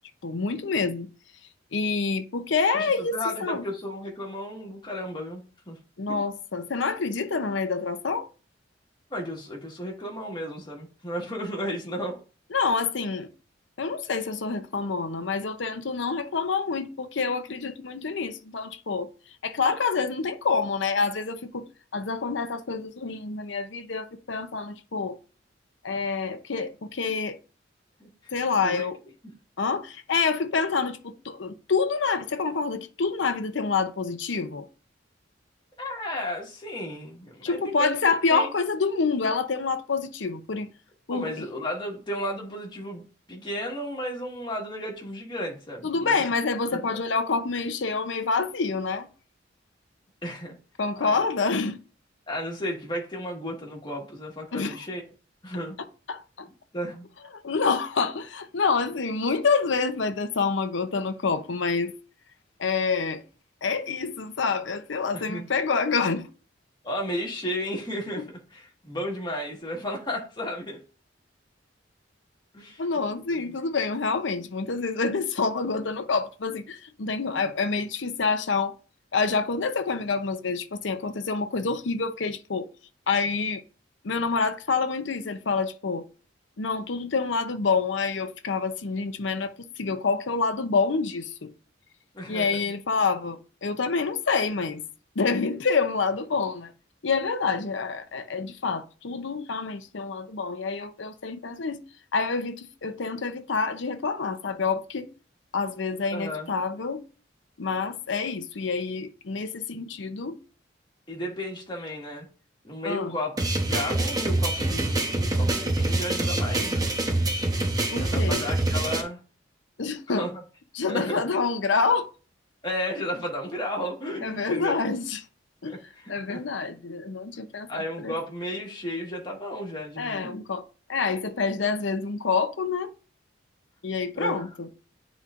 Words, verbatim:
Tipo, muito mesmo. E porque Poxa, é tá isso, errado, então, porque sabe? eu sou um reclamão do caramba, viu? Nossa, você não acredita na lei da atração? Não, é que eu, sou- é que eu sou reclamão mesmo, sabe? Não é, por- não é isso, não. Não, assim, eu não sei se eu sou reclamona, mas eu tento não reclamar muito, porque eu acredito muito nisso. Então, tipo, é claro que às vezes não tem como, né? Às vezes eu fico, às vezes acontecem as coisas ruins na minha vida e eu fico pensando, tipo, é, porque, porque, sei lá, Como é eu. que. Hã? É, eu fico pensando, tipo, tu- tudo na vida. Você concorda que tudo na vida tem um lado positivo? É, sim. Mas Tipo, tem pode coisa ser a que pior tem. coisa do mundo, ela tem um lado positivo. Por, Pô, por, mas o lado, tem um lado positivo pequeno, mas um lado negativo gigante, sabe? tudo bem, mas aí você pode olhar o copo meio cheio ou meio vazio, né? Ah, Concorda? ah, não sei, que vai que tem uma gota no copo, você vai falar que tá meio cheio? Não, não, assim, muitas vezes vai ter só uma gota no copo, mas é, é isso, sabe? É, sei lá, você me pegou agora. Ó, meio cheio, hein? Bom demais, você vai falar, sabe? Não, sim, tudo bem, realmente. Muitas vezes vai ter só uma gota no copo. Tipo assim, não tem, como- é, é meio difícil achar um. Ah, já aconteceu comigo algumas vezes. Tipo assim, aconteceu uma coisa horrível, eu fiquei, tipo. Aí, meu namorado que fala muito isso, ele fala, tipo, não, tudo tem um lado bom. Aí eu ficava assim, gente, mas não é possível. Qual que é o lado bom disso? E aí ele falava, eu também não sei, mas deve ter um lado bom, né? E é verdade, é, é- é de fato, tudo realmente tem um lado bom. E aí eu, eu sempre penso nisso. Aí eu evito, eu tento evitar de reclamar, sabe? Óbvio que às vezes é Aham. inevitável, mas é isso. E aí, nesse sentido, E depende também, né? No meio ah, copo de água ou meio copo de vinho? Meio copo de vinho já ajuda mais, né? por Já dá pra quê? dar aquela. Já dá pra dar um grau? É, já dá pra dar um grau, É entendeu? verdade. É verdade. Eu não tinha Aí pensado um por isso. copo meio cheio já tá bom, já, de É, um vinho. copo. É, aí você pede dez vezes um copo, né? E aí Aham. pronto.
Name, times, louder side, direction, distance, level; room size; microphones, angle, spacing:
voice 1, 0.2-1.1 1.7-3.6 6.0-8.3 12.5-13.3 13.8-19.1 19.4-21.7 21.9-25.2 25.8-27.4 28.3-29.0 29.6-34.7 37.4-40.7 41.1-41.5 45.8-49.1 50.8-51.8 54.5-54.8 56.1-56.5 57.4-61.9 62.6-63.2 63.6-66.3 68.2-68.3 72.8-78.7 79.1-82.7 83.1-83.6 84.0-86.0 86.6-91.5 92.3-94.8 95.2-96.7 97.0-101.8 102.1-105.1 105.5-107.0 107.6-110.4 112.8-113.2 117.9-118.4 119.8-120.3 120.7-122.1 124.2-125.2 125.6-125.8 126.1-128.1 130.0-130.6 130.9-132.9 133.8-134.7, left 4 dB, 75° left, 0.7 m, -27 dB
voice 2, 2.7-5.8 6.1-6.2 9.1-12.1 28.0-28.3 28.6-28.8 35.8-38.0 38.3-38.5 41.1-43.0 43.3-46.2 46.7-47.0 50.2-50.6 51.0-51.1 52.3-55.0 55.4-55.8 56.7-57.1 65.1-65.5 66.8-70.8 72.5-72.8 73.5-73.6 92.1-92.8 106.1-106.5 111.1-112.3 112.6-113.4 113.6-116.9 117.9-119.2 120.1-120.4 120.9-121.2 122.6-124.8 125.7-126.4 127.7-130.4 134.1-134.4, equal, 25° left, 1.6 m, -33 dB
sound 1, 113.4-119.0, right 2 dB, 20° right, 0.9 m, -25 dB
9.9 x 4.0 x 2.5 m
head